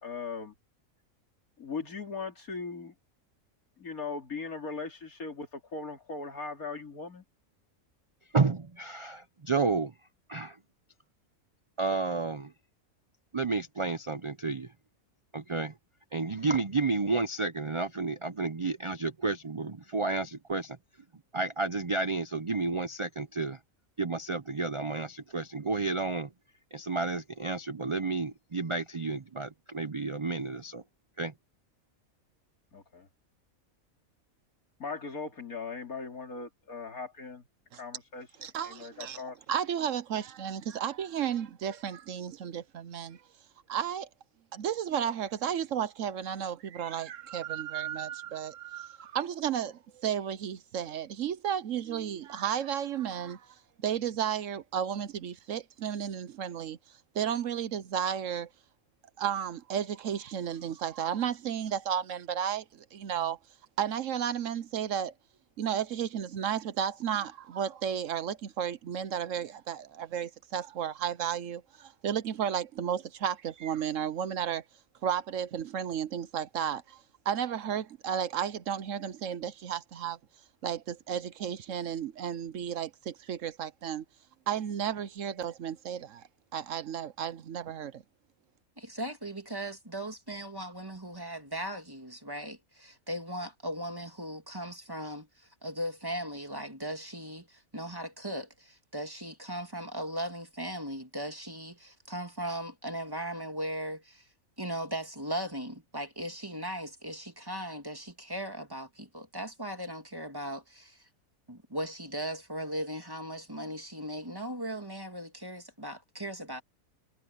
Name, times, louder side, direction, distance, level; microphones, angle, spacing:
voice 1, 0.0-0.5 1.6-3.0 3.8-7.2 32.7-33.1 34.8-37.4 37.7-38.3 38.6-39.3, left 4 dB, 85° left, 3.6 m, -39 dB
voice 2, 8.3-9.9 10.3-10.5 11.8-12.5 13.3-14.7 15.3-15.7 16.1-20.8 21.3-23.6 24.0-26.3 26.7-30.8 31.2-31.3, right 3 dB, 40° right, 0.4 m, -31 dB
voice 3, 38.4-38.9 39.5-43.2 43.7-44.1 44.5-56.8 57.1-58.5 59.2-63.4 63.8-65.1 65.6-74.6 75.0-80.2 80.6-84.0 84.5-86.2 86.5-88.0, right 9 dB, 65° right, 1.1 m, -33 dB
voice 4, 88.8-104.3 104.6-111.1 111.5-116.6, right 1 dB, 15° right, 2.2 m, -38 dB
omnidirectional pair, 1.5 m